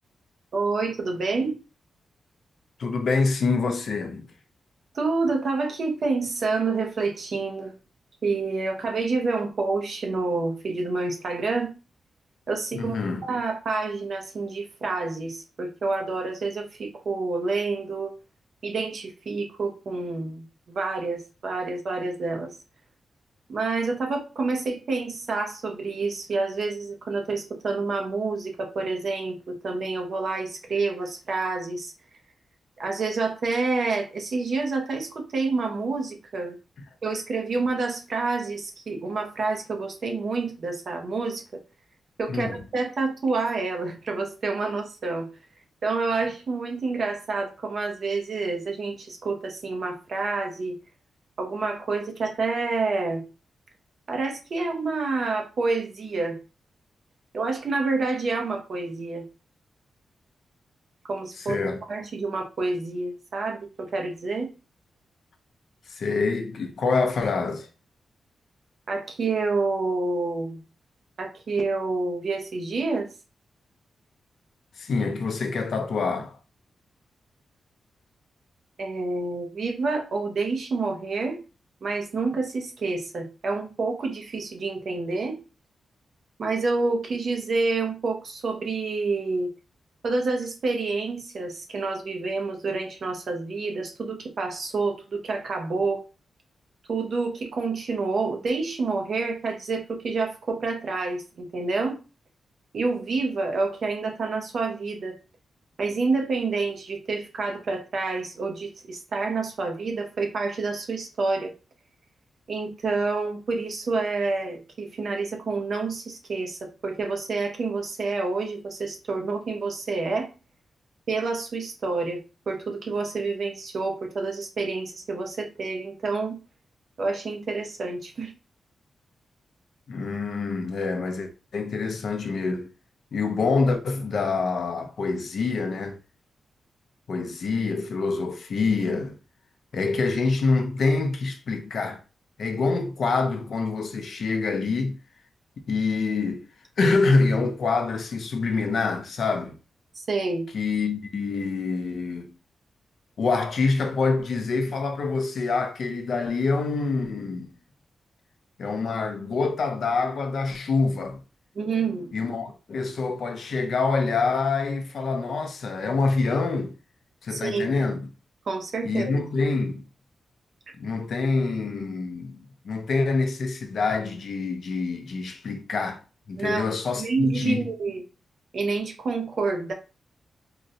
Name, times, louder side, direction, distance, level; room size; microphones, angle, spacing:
voice 1, 0.5-1.6 4.9-7.7 8.2-11.7 12.5-13.0 13.2-18.1 18.6-22.6 23.5-31.9 32.8-36.6 37.0-41.6 42.2-45.3 45.8-50.8 51.4-53.2 54.1-56.4 57.3-59.3 61.0-64.5 68.9-70.6 71.2-73.1 78.8-81.4 81.8-85.4 86.4-89.5 90.0-96.0 96.9-102.0 102.7-105.2 105.8-111.5 112.5-120.3 121.1-122.2 122.5-126.4 127.0-128.3 149.9-150.4 161.5-162.2 167.3-167.8 168.5-169.2 170.7-170.8 176.4-178.0 178.5-179.7, right 3 dB, 50° right, 0.6 m, -28 dB
voice 2, 2.8-4.3 12.7-13.2 42.3-42.5 61.5-61.8 65.9-67.7 74.8-76.4 129.9-132.7 133.1-136.0 137.1-139.2 139.7-142.0 142.4-145.0 145.7-146.4 146.8-149.6 150.5-152.3 153.2-157.5 158.6-161.2 162.1-166.7 167.2-168.1 168.8-169.8 170.8-172.4 172.6-176.0 176.3-177.7, left 4 dB, 55° left, 0.5 m, -26 dB
3.8 x 2.1 x 2.7 m
wide cardioid pair, 170°, 0 cm